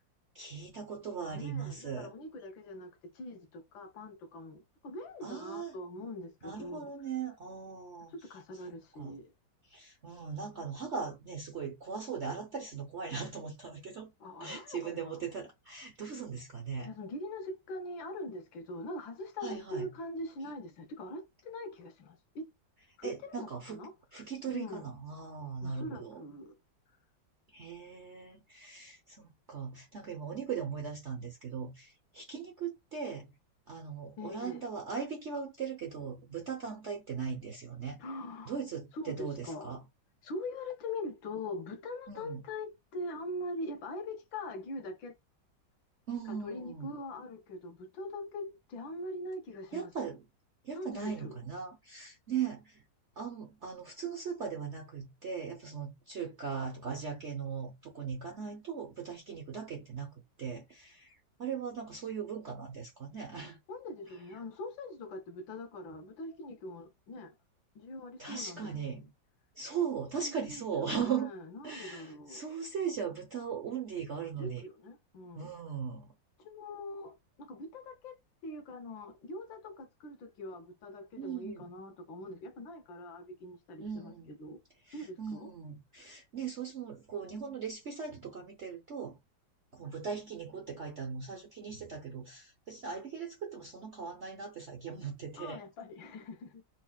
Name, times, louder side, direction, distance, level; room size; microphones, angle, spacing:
voice 1, 0.3-2.1 5.2-5.7 6.4-8.1 9.0-9.1 9.7-14.1 14.4-16.9 19.4-19.9 23.0-26.2 27.5-33.3 33.7-38.0 38.5-39.8 42.1-42.4 46.1-46.9 49.7-50.3 50.6-52.8 53.2-63.6 68.2-69.0 69.5-71.3 71.6-74.6 75.3-76.1 81.2-81.7 83.8-84.3 84.9-89.2 89.7-95.6, right 6 dB, 45° right, 1.1 m, -39 dB
voice 2, 1.3-6.9 8.1-9.3 14.2-15.3 16.8-22.4 23.0-23.9 24.5-24.9 25.6-26.6 34.2-34.6 38.0-38.5 38.9-39.8 40.2-45.2 46.3-49.9 50.7-51.4 63.7-67.4 67.8-69.0 70.2-72.4 74.4-75.5 76.4-78.1 78.4-84.6 84.9-85.5 95.4-96.6, left 1 dB, 85° left, 1.8 m, -42 dB
4.8 x 4.6 x 2.3 m
omnidirectional pair, 2.0 m